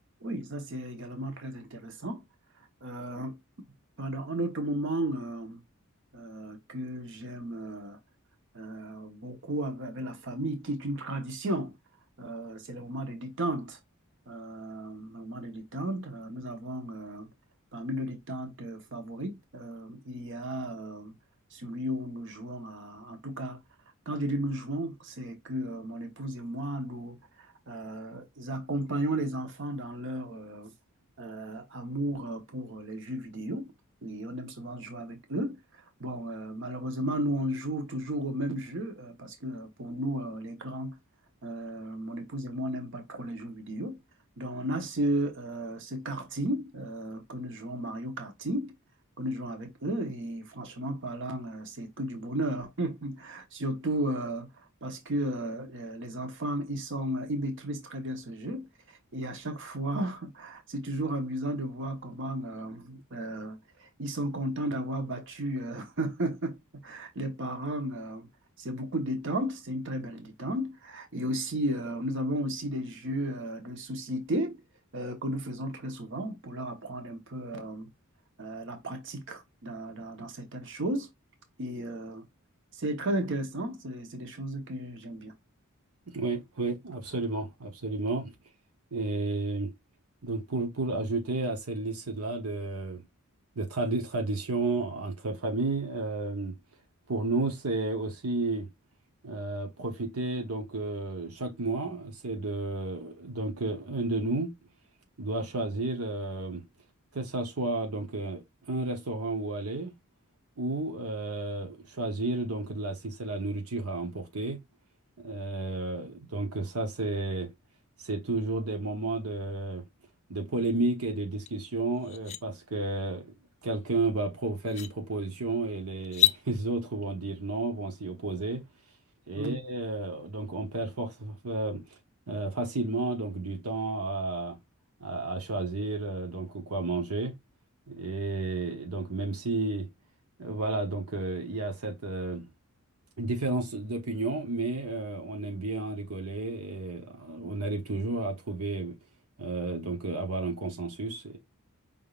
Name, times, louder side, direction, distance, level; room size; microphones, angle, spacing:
voice 1, 0.2-2.2 2.8-3.4 4.0-5.6 6.1-8.0 8.5-11.8 12.2-13.8 14.3-17.3 17.7-21.2 21.5-23.6 24.1-30.7 31.2-33.7 34.0-35.6 36.0-41.0 41.4-44.0 44.4-48.7 49.2-66.6 66.8-68.3 68.6-74.6 74.9-77.9 78.4-81.1 81.6-82.3 82.7-85.3 129.4-129.6, right 1 dB, 55° right, 1.1 m, -34 dB
voice 2, 86.1-88.3 88.9-89.7 90.2-93.0 93.5-96.6 97.1-98.7 99.2-104.5 105.2-106.6 107.1-109.9 110.6-114.6 115.2-117.5 118.0-119.8 120.3-123.3 123.6-128.6 129.3-131.8 132.3-134.6 135.0-137.3 137.9-139.9 140.4-142.5 143.2-148.9 149.4-151.4, right 2 dB, 85° right, 1.1 m, -32 dB
sound 1, 121.5-121.6 122.0-122.4 124.0-124.1 124.6-124.9 126.0-126.4, left 11 dB, 30° left, 0.4 m, -27 dB
5.3 x 3.6 x 2.4 m
head